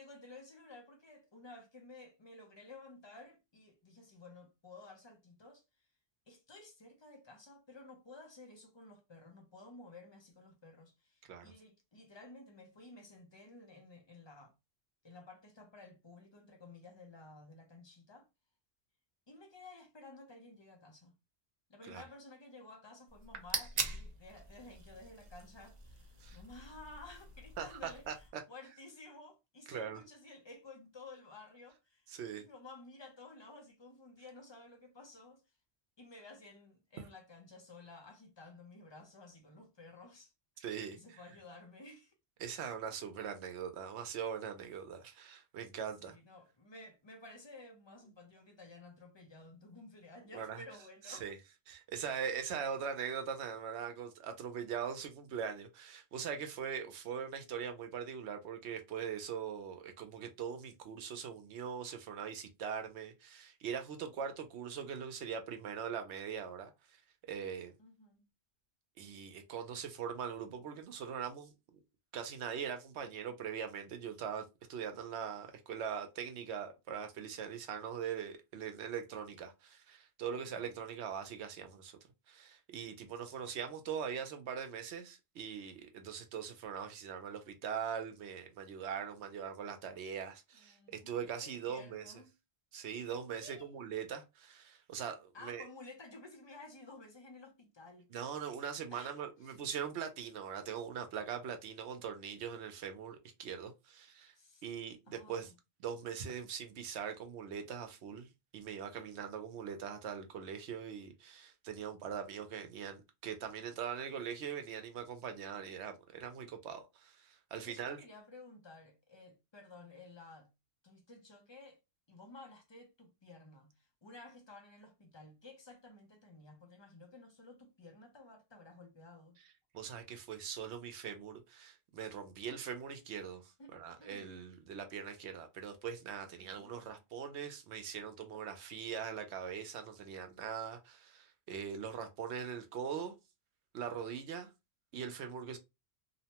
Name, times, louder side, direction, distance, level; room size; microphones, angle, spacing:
voice 1, 0.0-5.6 6.3-14.5 15.0-18.3 19.3-21.1 21.7-32.1 32.4-35.4 36.0-40.3 40.6-40.7 40.9-42.1 46.0-51.4 67.8-68.3 80.5-80.6 90.6-91.1 91.4-92.3 93.4-93.7 95.3-98.1 98.9-99.6 104.3-105.5 117.7-120.5 120.8-121.8 122.1-129.4 133.6-134.3 136.4-136.7, left 2 dB, 35° left, 0.5 m, -54 dB
sound 1, 23.1-28.3, right 4 dB, 50° right, 0.5 m, -43 dB
voice 2, 27.6-28.4 29.7-30.0 32.1-32.4 40.6-41.2 42.4-46.2 50.3-50.6 51.1-51.4 51.7-66.7 67.3-67.7 69.0-71.5 72.1-82.0 82.3-92.1 92.7-95.6 98.1-104.3 104.6-105.5 105.8-118.0 129.7-143.1 143.7-144.5 144.9-145.6, right 7 dB, 85° right, 0.9 m, -41 dB
2.7 x 2.1 x 2.8 m
omnidirectional pair, 1.1 m